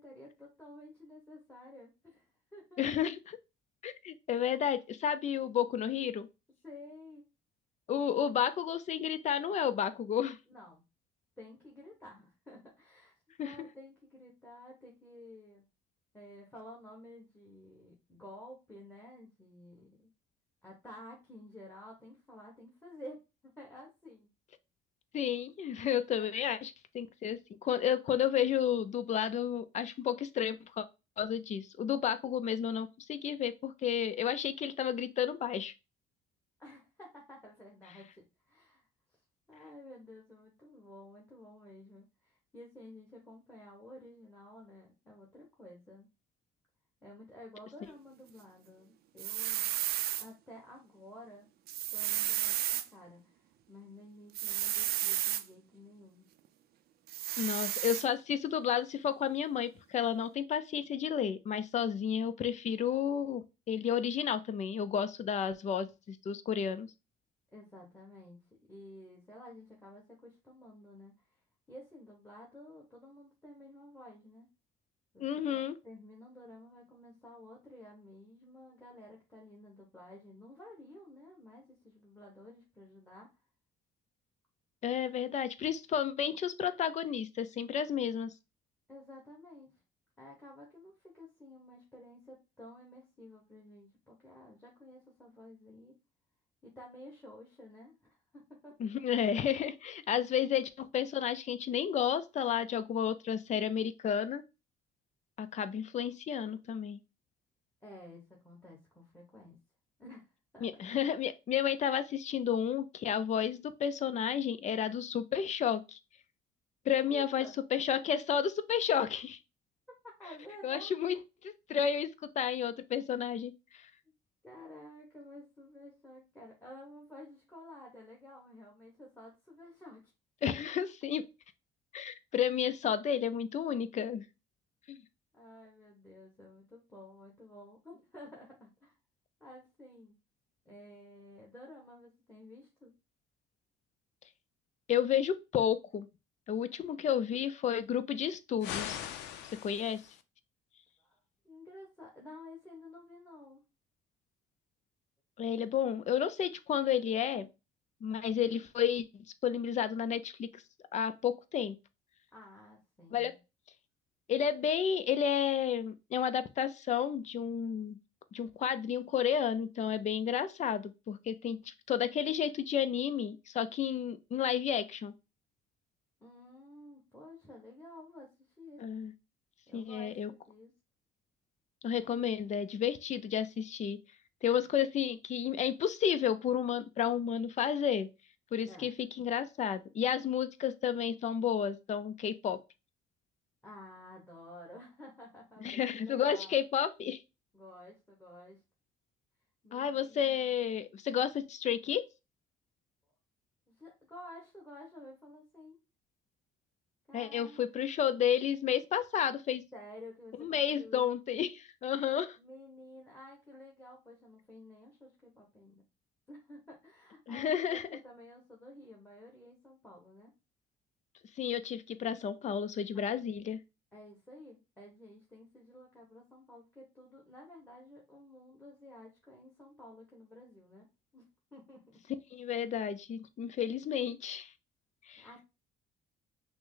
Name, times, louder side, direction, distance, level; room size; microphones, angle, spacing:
voice 1, 0.0-2.9 6.6-7.2 10.5-10.8 11.4-15.6 16.1-20.1 20.6-24.3 26.1-26.4 36.6-38.9 39.5-46.1 47.0-49.8 50.2-51.5 51.9-56.2 67.5-71.4 71.7-74.5 75.1-83.3 88.9-89.8 90.2-95.9 96.6-98.8 107.8-109.6 110.0-110.7 117.1-117.6 120.0-121.0 124.4-130.1 135.3-138.9 139.4-140.1 140.6-142.9 151.0-151.2 151.4-153.6 162.3-163.4 176.2-178.8 179.7-180.7 188.7-188.9 193.6-196.6 197.5-198.6 199.6-200.6 203.7-205.8 207.1-207.9 209.7-211.1 212.4-215.8 216.3-220.3 222.9-223.3 223.9-230.9 231.1-232.0 235.2-235.5, left 1 dB, 10° left, 1.4 m, -52 dB
voice 2, 2.8-3.4 3.8-6.3 7.9-10.4 13.4-13.5 25.1-30.9 31.2-35.7 57.4-66.9 75.2-75.8 84.8-88.3 98.8-104.4 105.4-107.0 110.6-116.0 116.9-117.5 117.7-119.4 120.6-121.2 121.4-122.1 122.4-123.5 130.4-131.2 131.9-134.3 134.9-135.0 144.9-146.1 146.5-149.1 149.6-150.0 155.4-157.5 158.0-159.1 159.4-160.6 160.9-161.8 163.1-163.3 164.3-168.0 168.3-175.1 178.8-179.1 179.7-180.3 181.8-184.0 184.4-188.1 188.5-192.6 195.6-197.2 199.7-202.0 207.1-209.6 210.4-212.4 217.3-217.9 221.4-223.6 232.3-234.5 235.1-235.2, left 9 dB, 45° left, 0.5 m, -32 dB
sound 1, 49.2-50.3 51.7-52.9 54.3-55.4 57.1-58.1, right 12 dB, 65° right, 0.5 m, -32 dB
sound 2, 148.6-150.2, left 10 dB, 90° left, 0.5 m, -41 dB
5.9 x 2.1 x 3.8 m
cardioid pair, 110°, 17 cm